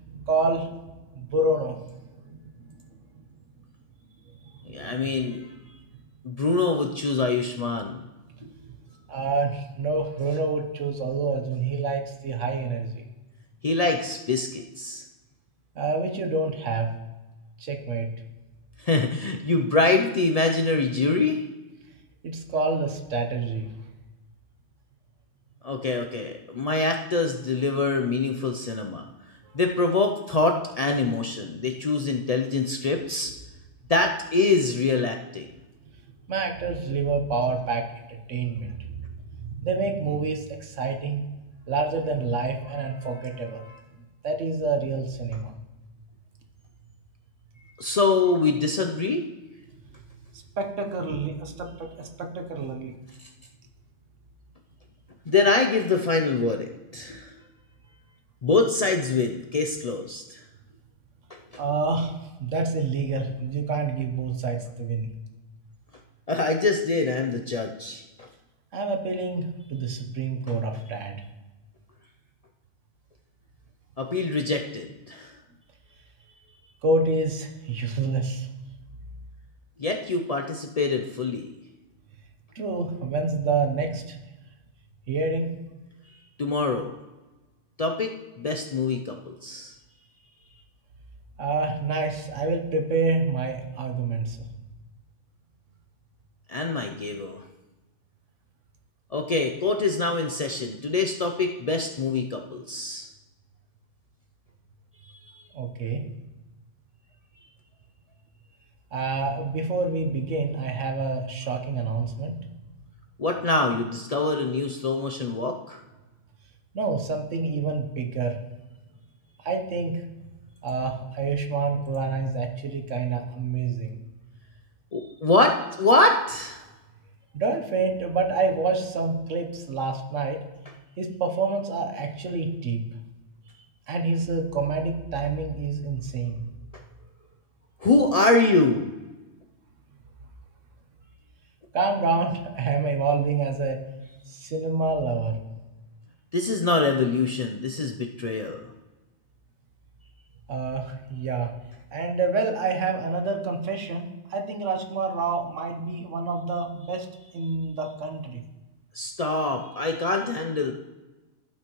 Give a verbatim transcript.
called Bruno. I mean, Bruno would choose Ayushman. Uh, no, Bruno would choose Allu Arjun. He likes the high energy, He likes biscuits. uh, which you don't have. Checkmate. You bribed the imaginary jury? It's called a strategy. Okay, okay. My actors deliver meaningful cinema. They provoke thought and emotion. They choose intelligent scripts. That is real acting. My actors deliver power packed entertainment. They make movies exciting, larger than life, and unforgettable. That is a real cinema. So we disagree? Spectacularly, spectac- spectacularly. Then I give the final verdict. Both sides win. Case closed. Uh, that's illegal. You can't give both sides the win. I just did. I'm the judge. I'm appealing to the Supreme Court of Dad. Appeal rejected. Court is useless. Yet you participated fully. True. When's the next hearing? Tomorrow. Topic best movie couples. Uh, nice. I will prepare my arguments. And my giggle. Okay, court is now in session. Today's topic best movie couples. Okay. Uh, before we begin, I have a shocking announcement. What now? You discovered a new slow motion walk? No, something even bigger. I think uh, Ayushman Khurrana is actually kinda amazing. What? What? Don't faint, but I watched some clips last night. His performances are actually deep, and his uh, comedic timing is insane. Who are you? Calm down, I am evolving as a cinema lover. This is not evolution, this is betrayal. Uh, yeah. And uh, well, I have another confession. I think Rajkumar Rao might be one of the best in the country. Stop. I can't handle.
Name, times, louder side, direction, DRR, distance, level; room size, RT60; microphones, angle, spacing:
voice 1, 0.1-0.7 1.1-1.8 2.2-2.7 4.6-5.1 8.4-8.5 9.1-13.0 15.7-16.9 17.6-18.1 22.2-23.7 30.8-31.0 36.3-41.3 41.7-43.6 44.2-45.5 50.3-53.0 61.6-65.1 68.7-71.2 76.8-78.5 82.5-84.2 85.1-85.5 91.4-94.5 105.5-106.0 108.9-112.4 116.7-118.4 119.4-120.0 120.6-123.9 127.3-130.4 131.0-132.9 133.9-136.5 141.7-143.8 144.3-145.4 150.5-151.6 151.9-157.1 157.3-158.4, right 4 dB, 85° right, 5 dB, 1.3 m, -27 dB
voice 2, 4.6-5.5 6.2-8.0 13.6-15.0 18.8-21.4 25.6-29.0 29.5-33.3 33.9-35.5 43.6-43.8 47.8-49.2 51.1-51.2 53.2-53.3 55.3-57.4 58.4-60.4 61.3-61.6 66.3-68.3 74.0-75.3 79.8-81.5 86.4-86.9 87.8-89.7 96.5-97.4 99.1-103.1 105.1-105.2 113.2-115.8 124.9-126.6 137.8-138.9 146.3-148.7 158.9-160.7, left 3 dB, 50° left, 4 dB, 0.4 m, -24 dB
14.5 x 5.9 x 3.0 m, 1.1 s
omnidirectional pair, 1.2 m